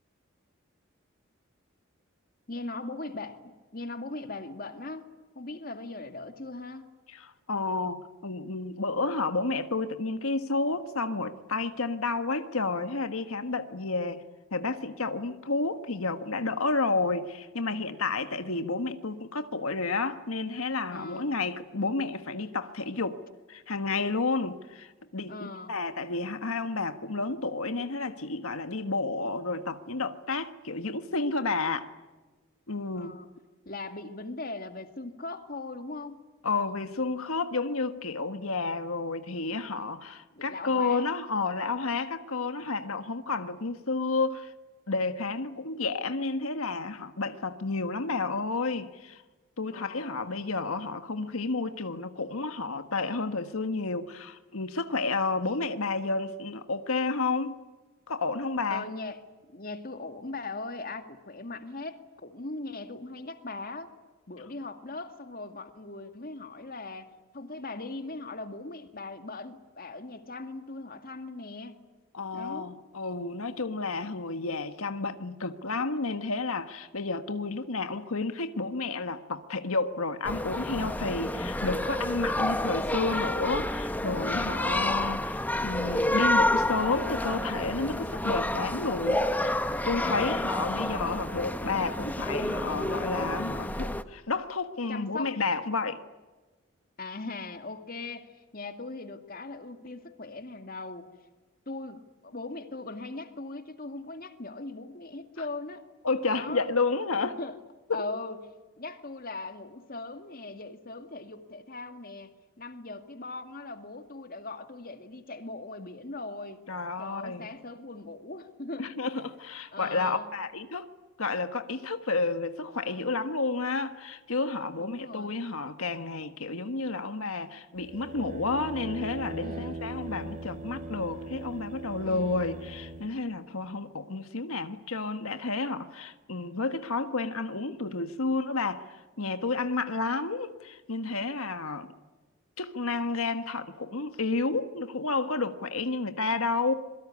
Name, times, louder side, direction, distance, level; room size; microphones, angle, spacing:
voice 1, 2.5-5.0 5.4-6.9 20.9-21.3 25.3-25.7 33.0-33.3 33.7-36.2 40.3-41.1 49.7-50.3 58.7-63.9 64.3-71.8 72.3-72.7 90.7-91.2 94.9-95.4 97.0-101.1 101.7-105.8 106.3-106.7 107.4-107.6 107.9-108.4 108.8-112.3 112.6-116.6 117.0-118.9 119.7-120.3 124.8-125.4 129.4-129.8 132.1-132.4, left 2 dB, 45° left, 2.2 m, -39 dB
voice 2, 7.1-14.2 14.5-23.2 23.5-25.3 25.7-31.9 32.7-33.2 36.4-44.5 44.9-49.2 49.6-57.6 58.1-58.8 72.1-89.6 89.8-96.0 106.0-107.4 107.9-108.0 116.7-117.5 118.8-120.9 121.2-141.9 142.6-146.7, left 3 dB, 85° left, 1.5 m, -31 dB
sound 1, 80.2-94.0, left 1 dB, 10° left, 1.1 m, -29 dB
sound 2, 127.8-133.1, right 2 dB, 35° right, 3.9 m, -40 dB
27.0 x 23.0 x 9.8 m
head